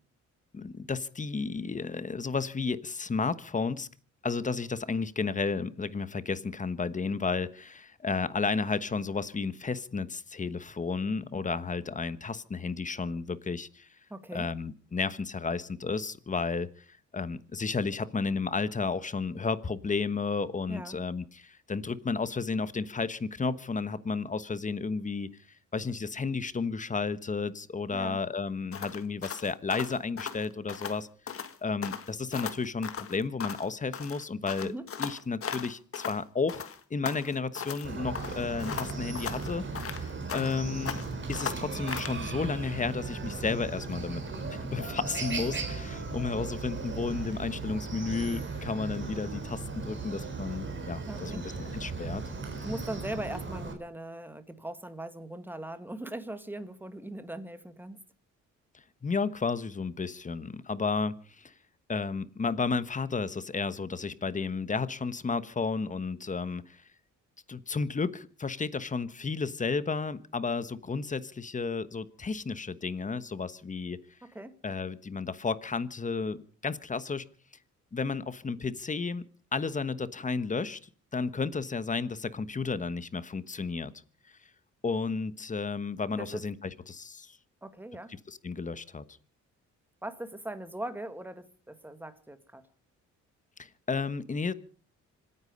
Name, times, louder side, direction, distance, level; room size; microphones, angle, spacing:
voice 1, 0.5-3.9 4.2-13.9 14.3-16.8 17.1-25.3 25.7-31.1 31.6-34.7 35.0-41.0 41.3-44.2 44.5-51.4 51.7-52.2 58.7-61.5 61.9-66.8 67.5-74.0 74.6-77.3 77.9-79.2 79.5-83.9 84.8-87.4 88.3-89.0 93.6-94.5, left 4 dB, 25° left, 1.2 m, -32 dB
voice 2, 14.1-14.5 20.7-21.0 27.9-28.2 34.6-34.9 51.1-51.4 52.6-58.0 74.2-74.6 86.2-86.4 87.6-88.1 90.0-92.7, right 1 dB, 5° right, 1.9 m, -40 dB
sound 1, 28.7-31.0 31.3-31.5 31.8-33.7 33.9-36.2 36.5-37.9 38.2-40.6 40.9-42.2, left 7 dB, 45° left, 1.7 m, -38 dB
Chicken rooster, 37.8-53.7, right 4 dB, 40° right, 4.0 m, -37 dB
26.0 x 9.8 x 5.3 m
cardioid pair, 90°, 30 cm